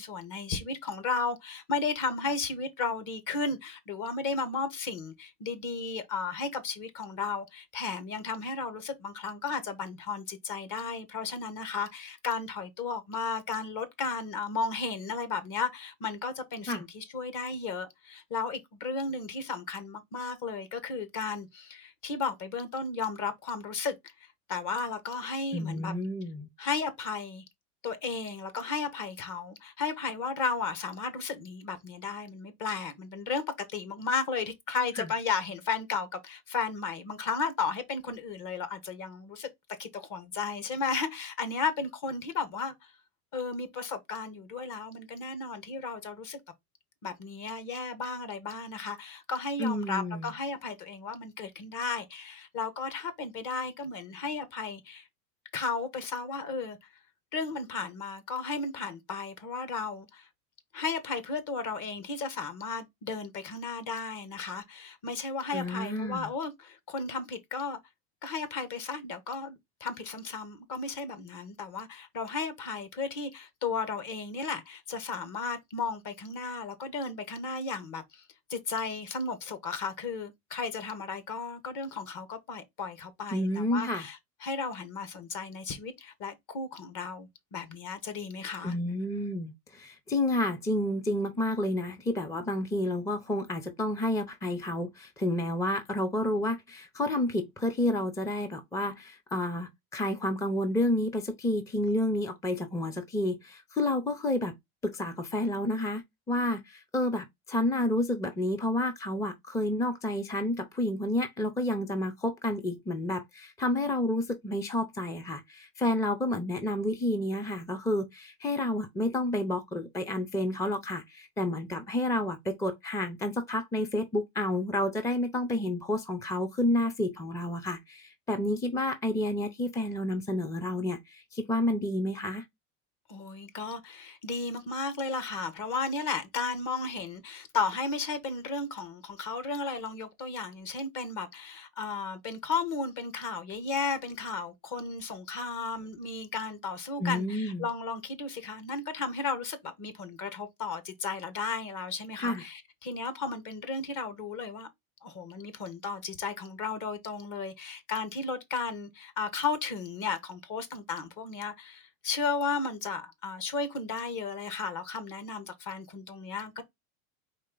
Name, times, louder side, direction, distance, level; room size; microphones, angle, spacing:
voice 1, 0.0-25.9 26.6-27.4 27.8-33.4 33.7-39.5 39.8-42.9 43.3-46.4 47.0-55.1 55.5-56.8 57.3-60.3 60.7-67.8 68.2-78.2 78.5-88.8 133.1-154.7 155.0-166.6, left 4 dB, 45° left, 1.3 m, -34 dB
voice 2, 25.5-26.5 35.0-35.1 49.6-50.3 65.5-66.3 83.3-84.1 88.6-104.5 104.8-106.0 106.3-132.4 147.0-147.7 152.2-152.4, left 1 dB, 5° left, 0.5 m, -30 dB
4.3 x 3.3 x 3.8 m
supercardioid pair, 115°, 44 cm